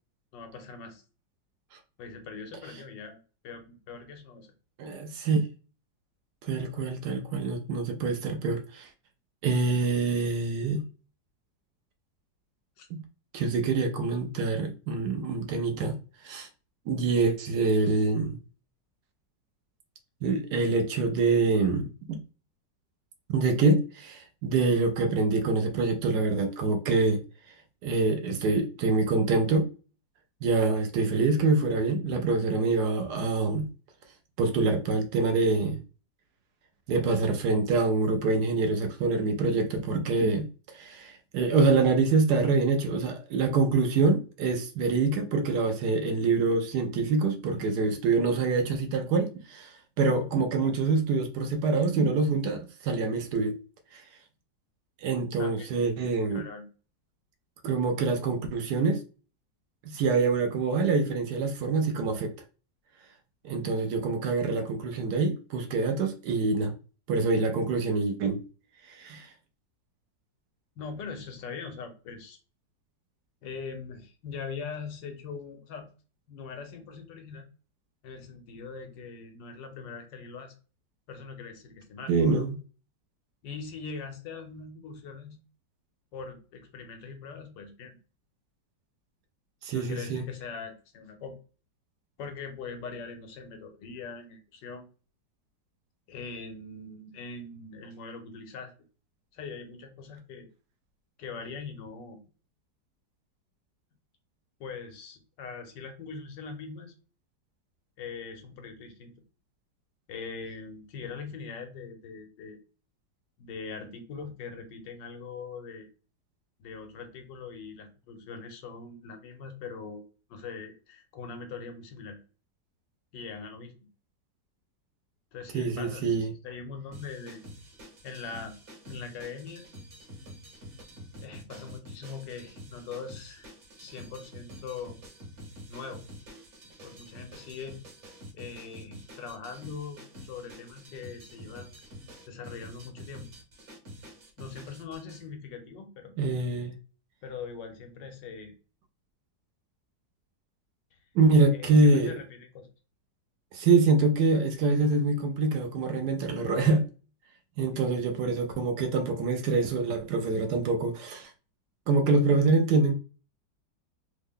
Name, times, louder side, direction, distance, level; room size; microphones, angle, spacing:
voice 1, 0.3-1.0 2.0-3.2 3.4-4.5 12.8-12.9 55.4-55.7 56.3-56.7 70.8-72.4 73.4-75.9 76.3-77.4 78.0-80.5 81.1-82.1 83.4-85.4 86.1-88.0 89.7-91.4 92.2-94.9 96.1-98.7 99.3-100.5 101.2-102.3 104.6-106.9 108.0-109.1 110.1-112.6 113.4-115.9 116.6-120.0 120.3-122.2 123.1-123.9 125.3-127.4 128.0-128.6 128.9-129.6 131.2-133.5 133.8-135.0 135.7-136.0 136.8-137.8 138.3-141.7 142.3-143.3 144.4-146.1 147.2-148.5 151.5-152.7 157.7-158.0 158.3-158.5, left 5 dB, 80° left, 1.4 m, -41 dB
voice 2, 4.8-5.5 6.4-8.9 9.4-10.8 12.9-13.0 13.3-16.0 16.2-16.5 16.9-18.4 20.2-22.2 23.3-27.2 27.8-29.7 30.4-33.7 34.4-35.8 36.9-53.6 53.9-54.0 55.0-56.4 57.6-59.0 59.9-62.3 63.4-66.7 67.1-68.4 68.9-69.3 82.1-82.6 89.6-90.2 125.5-126.3 146.2-146.7 151.1-152.2 153.5-156.9 157.6-161.3 161.9-162.9, right 3 dB, 75° right, 1.1 m, -25 dB
sound 1, 126.9-145.2, equal, 45° right, 1.1 m, -47 dB
3.5 x 2.1 x 3.5 m
omnidirectional pair, 1.9 m